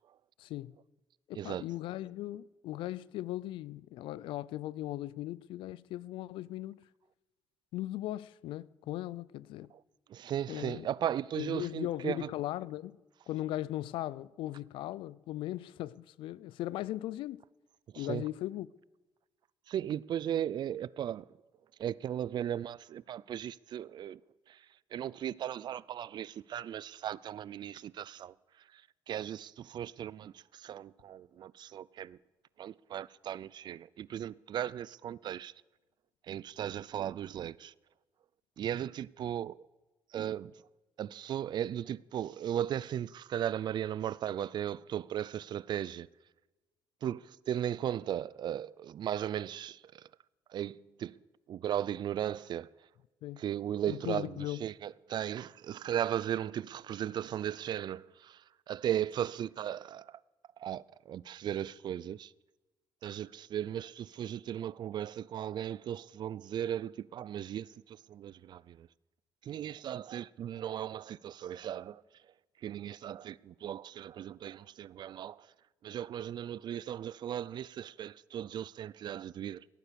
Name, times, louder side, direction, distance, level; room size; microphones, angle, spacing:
voice 1, 0.4-0.7 1.3-6.8 7.7-9.7 10.5-10.9 11.4-13.0 13.3-17.4 18.0-18.7 53.2-53.4 53.9-54.6, left 15 dB, 85° left, 0.4 m, -38 dB
voice 2, 10.1-12.3 17.9-18.2 19.7-21.3 21.8-24.2 24.5-24.6 24.9-28.3 28.7-28.8 29.1-32.2 32.6-35.5 36.3-37.7 38.6-39.6 40.1-40.5 41.0-46.1 47.0-50.1 50.5-51.2 51.5-52.7 53.4-60.2 60.6-62.3 63.0-68.9 69.4-72.0 72.6-75.5 75.8-79.6, right 10 dB, 60° right, 0.4 m, -37 dB
17.0 x 9.1 x 6.9 m
cardioid pair, 85°, 8 cm